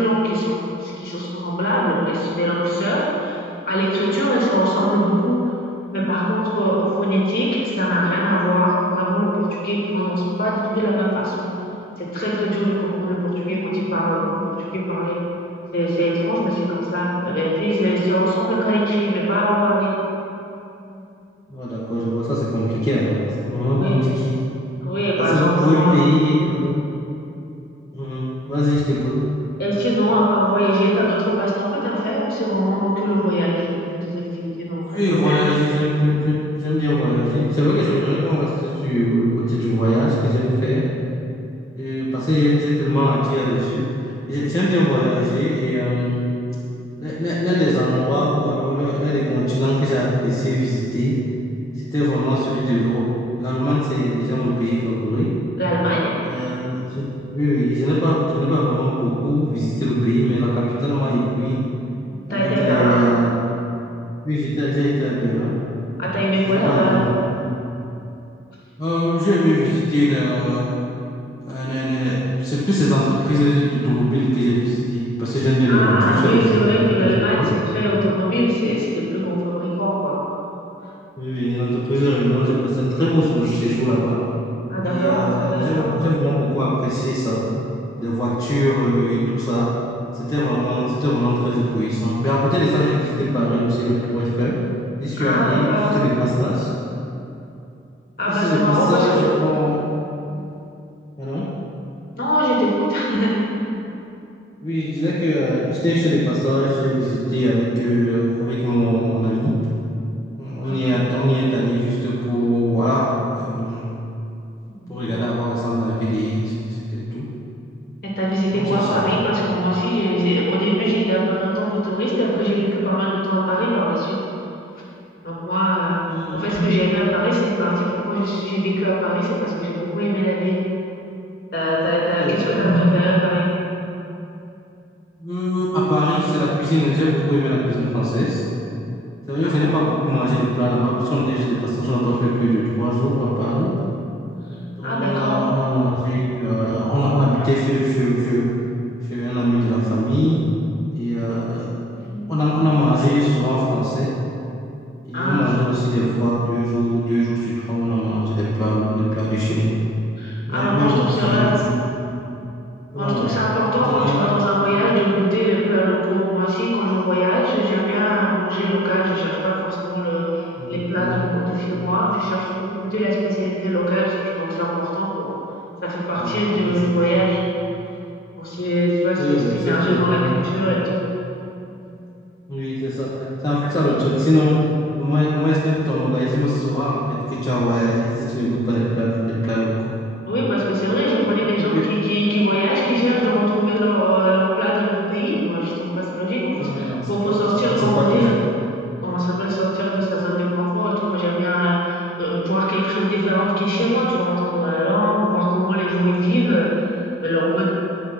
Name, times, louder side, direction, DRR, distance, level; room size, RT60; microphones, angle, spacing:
voice 1, 0.0-5.4 5.9-11.6 12.0-15.2 15.7-20.0 23.7-24.0 24.8-25.9 29.6-35.4 55.6-56.2 62.0-63.0 66.0-67.1 75.7-80.2 84.7-85.9 95.2-95.9 98.2-99.3 100.2-100.6 102.1-103.9 110.6-111.0 114.7-115.1 118.0-124.2 125.2-130.6 131.5-133.7 139.4-139.8 144.2-145.4 151.9-152.5 155.1-155.5 160.2-161.5 162.9-175.4 175.8-177.4 178.4-181.0 181.8-181.9 190.3-198.3 199.0-207.6, equal, 55° left, -5 dB, 2.4 m, -21 dB
voice 2, 21.5-24.4 25.2-26.7 27.9-29.1 34.9-40.9 41.8-43.8 44.3-46.2 47.0-51.2 51.8-53.0 53.4-55.3 56.2-61.6 62.3-63.4 64.2-65.5 66.4-67.5 68.8-70.7 71.5-77.5 81.2-84.2 84.8-87.4 88.0-89.7 90.1-94.6 95.0-96.7 98.3-99.8 101.2-101.5 104.6-109.5 110.4-113.9 114.9-117.3 118.5-119.0 126.1-126.4 132.2-132.5 135.2-138.4 139.3-143.7 144.8-148.5 149.1-150.4 150.9-151.7 152.3-154.1 155.0-159.7 160.5-161.8 162.9-163.4 163.8-164.3 170.6-171.3 176.2-177.0 179.2-180.5 182.5-184.6 185.0-189.9 191.6-191.8 196.5-198.3, equal, 20° left, -8 dB, 1.3 m, -21 dB
9.7 x 5.9 x 5.9 m, 2.7 s
head